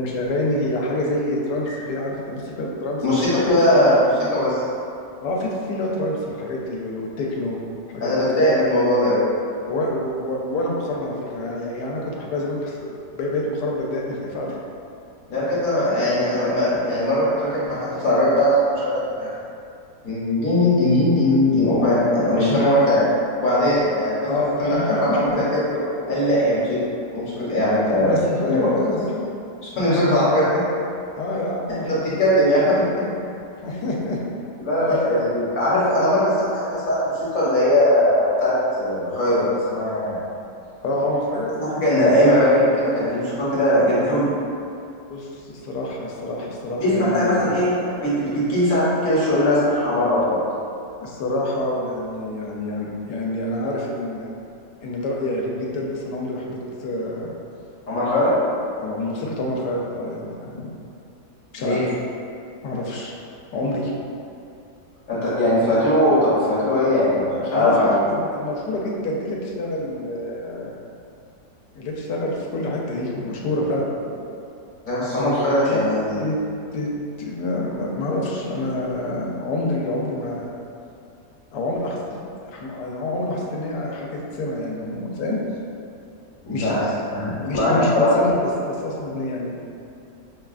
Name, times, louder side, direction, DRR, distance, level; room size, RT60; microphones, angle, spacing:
voice 1, 0.0-3.3 5.2-7.6 7.9-8.3 9.6-14.6 22.2-22.6 24.3-25.4 28.0-29.3 31.1-32.0 33.6-34.3 34.9-35.0 40.8-41.5 45.1-47.4 51.0-54.3 54.8-57.3 58.8-60.7 61.5-61.9 62.6-63.1 63.5-63.9 67.5-70.8 71.7-74.2 75.2-75.3 75.7-75.8 76.2-76.4 76.7-76.9 77.2-80.5 81.5-85.4 86.5-86.7 87.4-89.6, left 1 dB, 80° left, -2 dB, 1.2 m, -27 dB
voice 2, 3.0-4.6 8.0-9.2 15.3-19.3 20.0-23.0 23.4-25.6 26.1-26.8 27.1-28.1 28.5-28.7 29.6-30.6 31.7-33.0 34.6-40.2 41.6-44.3 46.8-47.7 48.0-50.4 57.9-58.3 61.6-61.8 65.1-67.9 74.8-76.2 86.4-86.8 87.1-88.1, left 1 dB, 55° left, -9 dB, 1.2 m, -20 dB
5.2 x 2.3 x 2.4 m, 2.5 s
omnidirectional pair, 1.8 m